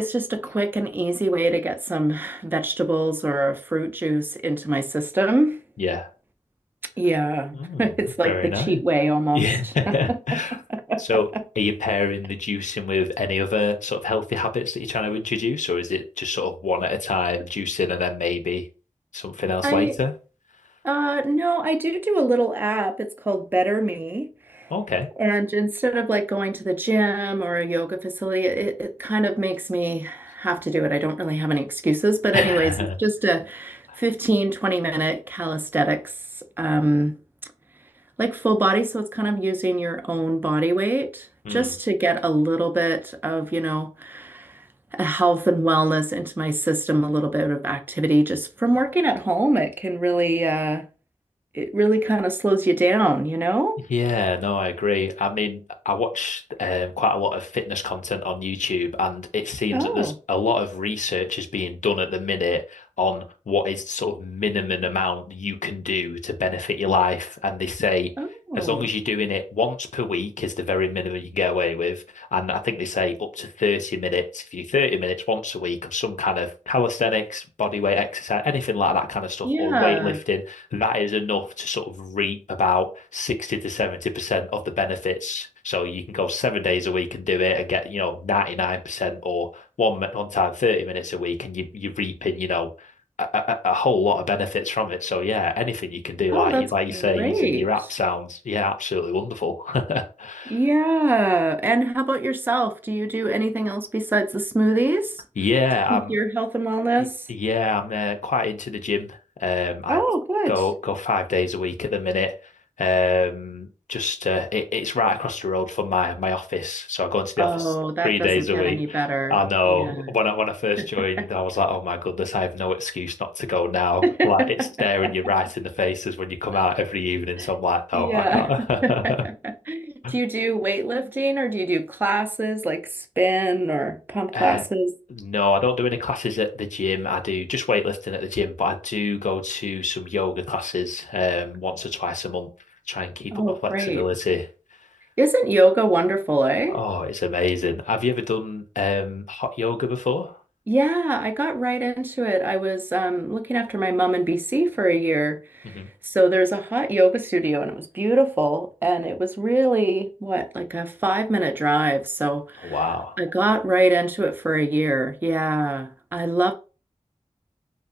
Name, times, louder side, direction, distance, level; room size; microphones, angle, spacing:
voice 1, 0.0-5.6 7.0-10.4 10.7-11.4 19.6-20.0 20.8-24.7 25.2-37.1 38.2-44.6 44.9-50.9 51.5-53.8 59.7-60.1 68.2-68.9 79.4-80.2 96.3-97.7 100.5-105.2 105.9-107.3 109.9-110.7 117.4-119.4 119.7-120.1 121.2-121.3 124.0-124.7 125.0-125.1 127.4-127.5 127.9-129.1 129.7-134.9 143.3-144.0 145.2-146.8 150.7-162.8 163.2-166.5, right 2 dB, 15° right, 0.3 m, -23 dB
voice 2, 5.8-6.1 7.6-7.8 8.2-8.8 9.3-10.6 11.0-11.3 11.6-18.7 19.1-20.1 24.7-25.1 32.3-32.9 33.9-34.0 41.5-41.7 53.9-68.1 68.5-92.9 93.2-100.6 105.4-106.1 107.3-110.0 110.5-112.3 112.8-117.7 118.0-129.0 130.0-130.1 134.3-134.6 135.1-142.5 142.9-143.3 143.6-144.5 146.7-150.4 155.7-155.9 162.6-163.2, left 4 dB, 75° left, 0.4 m, -25 dB
2.5 x 2.4 x 2.4 m
wide cardioid pair, 45°, 13 cm